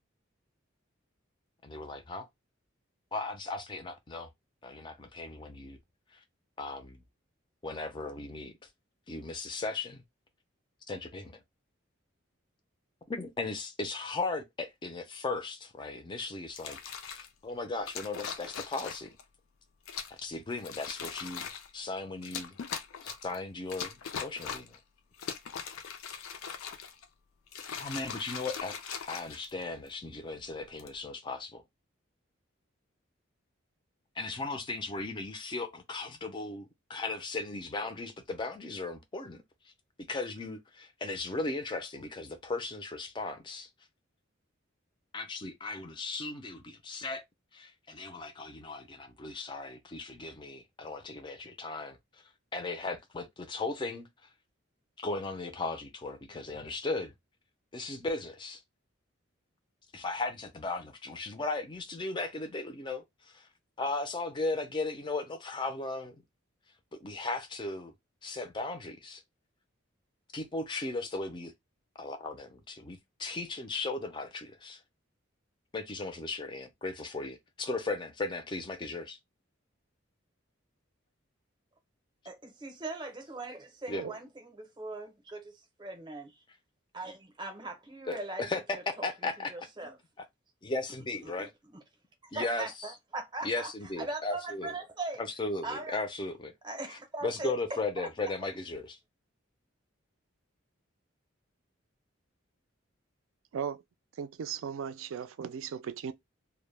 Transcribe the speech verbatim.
And they were like, huh? Well, I just, I was paying up. No, no, you're not going to pay me when you, um, whenever we meet. You miss a session, send your payment. And it's it's hard at, in at first, right? Initially, it's like, oh my gosh, you know, that's that's the policy. That's the agreement. That's what you signed when you signed your coaching agreement. Oh man, but you know what? I, I understand. I just need you to go ahead and send that payment as soon as possible. And it's one of those things where, you know, you feel uncomfortable kind of setting these boundaries, but the boundaries are important because you, and it's really interesting because the person's response, actually, I would assume they would be upset and they were like, oh, you know, again, I'm really sorry. Please forgive me. I don't want to take advantage of your time. And they had with this whole thing going on in the apology tour because they understood this is business. If I hadn't set the boundary, which is what I used to do back in the day, you know, uh, it's all good. I get it. You know what? No problem. But we have to set boundaries. People treat us the way we allow them to. We teach and show them how to treat us. Thank you so much for the share, Ian. Grateful for you. Let's go to Ferdinand. Ferdinand, please. Mike is yours. Uh, Cecile, I just wanted to say Yeah. one thing before we go to Ferdinand. I'm, I'm happy you realize that you're talking to yourself. Yes, indeed, right? Yes. Yes, And indeed. that's all I'm Absolutely. going to say. Absolutely. All right. Absolutely. Let's That's go to it. Ferdinand. Ferdinand, Mike is yours. Oh, thank you so much uh, for this opportunity.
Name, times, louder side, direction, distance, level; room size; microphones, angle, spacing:
voice 1, 1.6-2.3 3.1-4.3 4.6-5.8 6.1-6.2 6.6-7.0 7.6-8.7 9.1-10.0 10.9-11.4 13.1-19.1 20.2-21.5 21.7-22.6 23.2-24.8 27.8-28.8 29.1-31.6 34.2-39.4 40.1-43.7 45.1-47.2 47.5-52.0 52.5-54.1 55.0-57.1 57.7-58.6 59.9-63.5 63.8-66.2 66.9-67.9 68.2-69.2 70.3-71.5 72.0-74.8 75.7-79.2 83.9-84.0 88.1-90.3 90.6-91.5 92.3-92.9 93.4-94.7 95.2-96.5 96.9-99.0, left 3 dB, 25° left, 0.4 m, -37 dB
sound 1, 16.5-17.3 17.9-19.2 19.9-20.2 20.6-21.7 22.2-23.4 23.7-24.8 25.1-27.1 27.5-29.9 30.6-31.0, left 7 dB, 85° left, 0.4 m, -40 dB
voice 2, 82.2-86.3 86.9-88.5 88.7-89.1 89.5-89.9 91.4-91.8 92.3-93.7 94.0-95.2 95.6-96.0 96.6-98.1, right 2 dB, 20° right, 0.6 m, -40 dB
voice 3, 104.2-106.1, right 7 dB, 75° right, 0.3 m, -37 dB
2.1 x 2.1 x 3.1 m
head